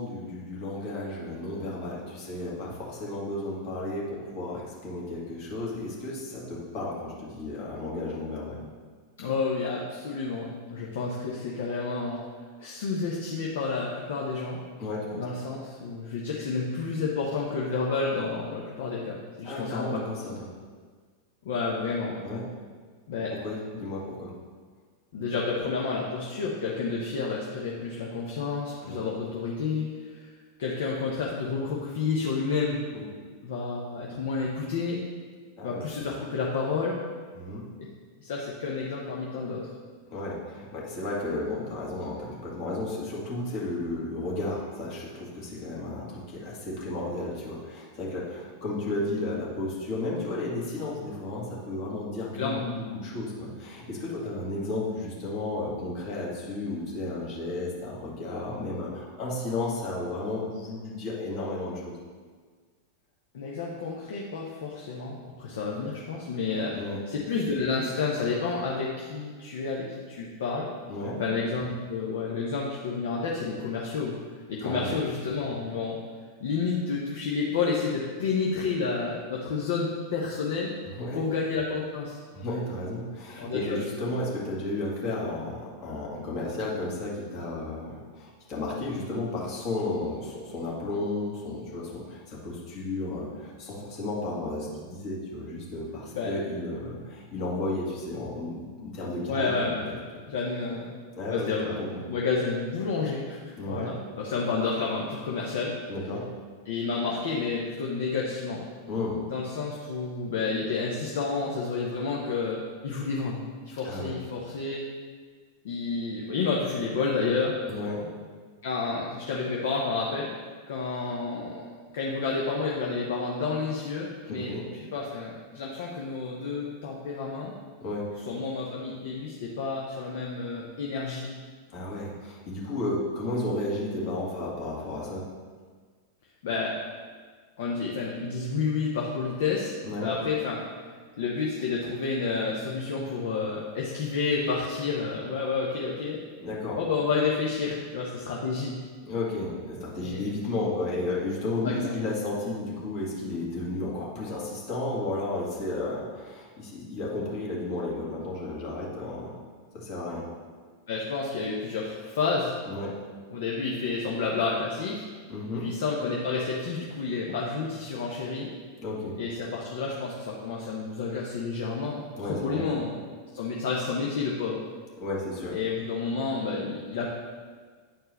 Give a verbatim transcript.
du, du, du langage non verbal, tu sais, il n'y a pas forcément besoin de parler pour pouvoir exprimer quelque chose. Est-ce que ça te parle quand je te dis un langage non verbal? Oh oui, absolument. Je pense que c'est carrément sous-estimé par la plupart des gens, Ouais, tu dans le penses? sens où je vais dire que c'est même plus important que le verbal dans la plupart des cas. C'est juste Ah, qu'on s'en rend carrément pas pas compte. comme ça, toi. Ouais, vraiment. Ouais. Ben, Pourquoi? Dis-moi pourquoi. déjà, ben, premièrement, la posture. Quelqu'un de fier va exprimer plus la confiance, plus avoir d'autorité. Quelqu'un, au contraire, de recroquevillé sur lui-même va être moins écouté, va plus se faire couper la parole. Mhm. Et ça, c'est qu'un exemple parmi tant d'autres. Ouais, ouais, c'est vrai que bon, t'as raison, t'as complètement raison. C'est surtout, tu sais, le, le- le regard. Ça, je trouve que c'est quand même un truc qui est assez primordial, tu vois. C'est vrai que, la- comme tu as dit, la, la posture, même, tu vois, les, les silences, des fois, hein, ça peut vraiment dire beaucoup, Clairement. beaucoup de choses, quoi. Est-ce que toi, tu as un exemple, justement, euh, concret là-dessus, où, tu sais, un geste, un regard, même un, un silence, ça a vraiment voulu dire énormément de choses? Un exemple concret, pas forcément. Après, ça va venir, je pense, mais euh, Ouais, c'est plus de l'instinct. Ça dépend avec qui tu es, avec qui tu parles. ouais, Enfin, l'exemple, euh, ouais, l'exemple qui peut venir en tête, c'est les commerciaux. Les commerciaux, ouais, justement, vont limite te toucher l'épaule, essayer de pénétrer la, votre zone personnelle pour ouais, gagner la confiance. ouais, t'as raison. En Et, et effet. justement, est-ce que tu as déjà eu affaire à un, un commercial comme ça qui t'a euh, qui t'a marqué justement par son, son, son aplomb, son, tu vois, son, sa posture, euh, sans forcément par euh, ce qu'il disait, tu vois, juste euh, parce qu'il Ben, euh, il envoyait, tu sais, en, en termes de ouais, qualité. ouais. J'avais un, Ah ouais, ouais, c'était un raconte-moi. magasin boulanger. Ouais, Voilà. Donc, c'est un vendeur clairement, un petit commercial. d'accord. Et il m'a marqué, mais plutôt négativement. Hum. Dans le sens où ben, il était insistant, ça se voyait vraiment qu'il voulait vendre. Il Ah forçait, il ouais. forçait. Il, oui, il m'a touché l'épaule d'ailleurs. Ouais. Quand j'étais avec mes parents, je me rappelle, quand, quand il me regardait pas moi, il regardait les parents dans les yeux. Mais je sais Mhm. pas, enfin, j'ai l'impression que nos deux tempéraments, que ce Ouais. soit moi, ma famille et lui, c'était pas sur la même euh, énergie. Ah ouais. Et du coup, euh, comment ils ont réagi tes parents par, par rapport à ça? Ben, on dit, enfin, ils disent oui, oui par politesse. Ben Ouais. après, enfin, le but c'était de trouver une euh, solution pour euh, esquiver, partir. euh, ouais, ouais, ok, ok. Oh, ben on D'accord. va y réfléchir. Tu vois, c'est stratégie. Ok. La stratégie d'évitement, quoi. Et euh, justement, lui, est-ce qu'il a Exact. senti, du coup, est-ce qu'il est devenu encore plus insistant, ou alors il s'est, euh, il, s'est- il a compris, il a dit bon, allez, moi, maintenant je- j'arrête, hein, ça sert à rien. Ben, je pense qu'il y a eu plusieurs phases. Ouais. Au début, il fait son blabla classique. Puis il Mhm. sent qu'on n'est pas réceptif, du coup, il rajoute, il surenchérit. Ok. Et c'est à partir de là, je pense que ça commence à nous agacer légèrement. Ouais, Trop c'est vrai. poliment. C'est son mé- Ça reste son métier, le pauvre. Ouais, c'est sûr. Et au bout d'un moment, ben, il a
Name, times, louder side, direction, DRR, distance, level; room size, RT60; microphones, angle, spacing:
voice 1, 0.0-8.6 14.8-15.2 19.4-20.3 22.2-22.4 23.4-24.3 28.8-29.1 32.9-33.1 35.6-36.1 37.3-37.6 40.1-62.0 66.7-67.0 70.9-71.2 74.6-74.9 81.0-81.2 82.3-99.7 101.2-102.0 103.6-103.9 105.9-106.3 108.8-109.2 113.8-114.1 117.7-118.1 124.3-124.7 127.8-128.1 131.7-135.2 139.8-140.1 146.4-146.8 149.0-159.3 159.7-160.2 162.7-162.9 165.3-165.7 168.8-169.1 172.2-172.7 175.0-175.5, left 2 dB, 40° left, -5 dB, 2.0 m, -33 dB
voice 2, 9.2-12.2 12.6-14.6 15.1-20.2 21.4-22.2 23.1-23.3 25.1-30.3 30.6-32.8 33.4-35.0 35.6-37.0 37.8-37.9 38.2-39.6 52.3-52.7 63.3-66.7 67.1-70.7 71.2-74.1 74.5-76.0 76.4-80.7 81.1-82.2 83.3-83.9 96.1-96.3 99.3-100.0 100.3-100.9 101.3-105.7 106.6-108.6 109.3-114.8 115.6-117.5 118.6-120.3 120.7-121.6 121.9-127.5 128.3-131.3 136.4-136.7 137.6-140.6 141.2-146.2 146.7-148.7 150.0-150.3 151.6-152.1 160.9-162.5 163.3-165.0 165.6-168.5 169.2-173.0 173.3-174.6 175.5-177.1, left 4 dB, 60° left, -2 dB, 0.8 m, -30 dB
9.3 x 4.4 x 3.3 m, 1.6 s
figure-of-eight pair, 90°, 0 cm